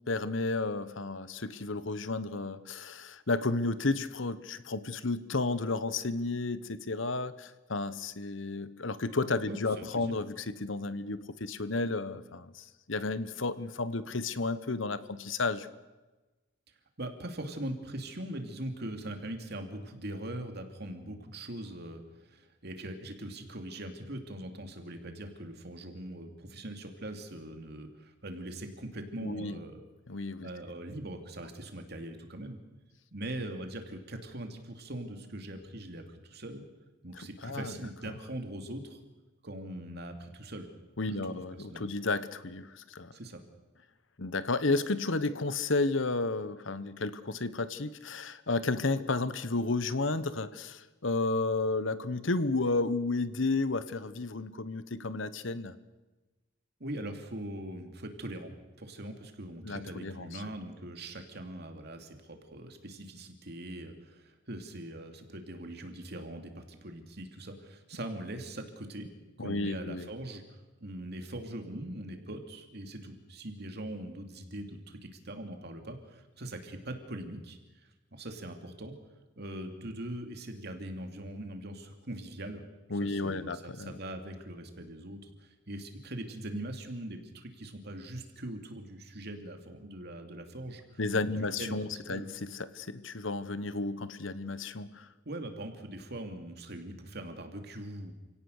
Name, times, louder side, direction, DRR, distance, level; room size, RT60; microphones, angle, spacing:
voice 1, 0.1-15.7 29.2-29.6 30.1-30.5 37.2-37.7 41.0-43.1 44.2-55.8 59.6-60.4 69.4-70.1 82.9-83.9 91.0-95.1, left 3 dB, 70° left, 14 dB, 1.2 m, -32 dB
voice 2, 9.5-10.1 17.0-29.8 30.4-32.6 33.1-36.6 37.0-39.0 39.4-40.7 41.1-41.4 41.7-41.9 43.1-43.4 56.8-69.1 69.4-70.4 70.8-77.6 78.1-78.9 79.4-82.6 83.0-92.3 95.3-98.1, right 1 dB, 55° right, 5 dB, 2.8 m, -41 dB
28.5 x 17.5 x 6.6 m, 1.1 s
head